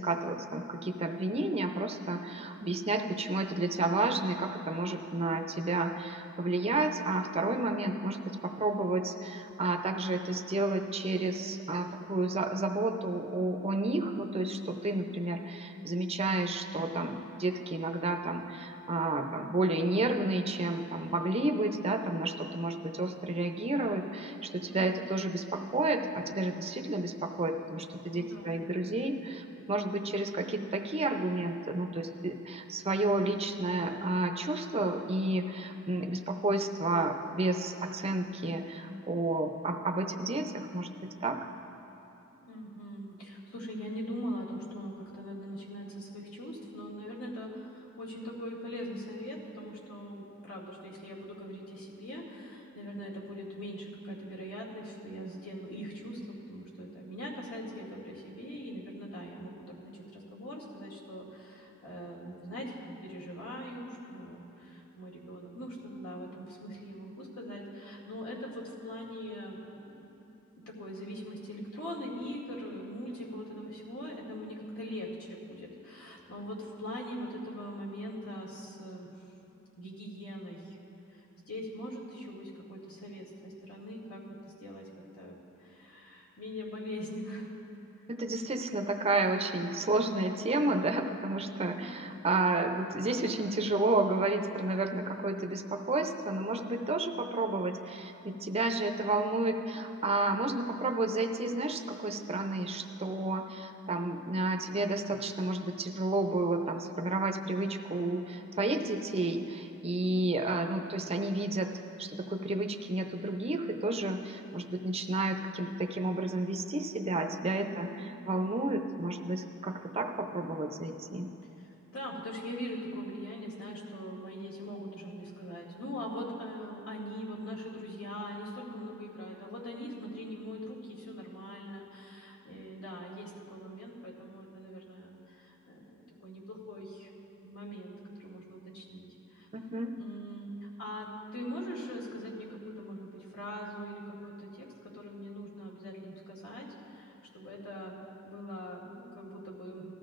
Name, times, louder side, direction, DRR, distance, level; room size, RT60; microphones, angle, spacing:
voice 1, 0.0-41.4 88.1-111.7 112.0-121.3 139.5-139.9, right 2 dB, 30° right, 4 dB, 0.6 m, -31 dB
voice 2, 24.7-25.0 28.1-28.6 42.4-59.5 59.8-70.0 70.7-79.1 79.8-80.8 81.1-84.9 85.1-87.5 91.6-91.8 110.0-110.3 117.5-118.2 121.9-137.1 137.4-139.5 139.9-147.9 148.2-149.8, equal, 80° left, -4 dB, 2.5 m, -42 dB
19.0 x 13.5 x 2.6 m, 3.0 s
head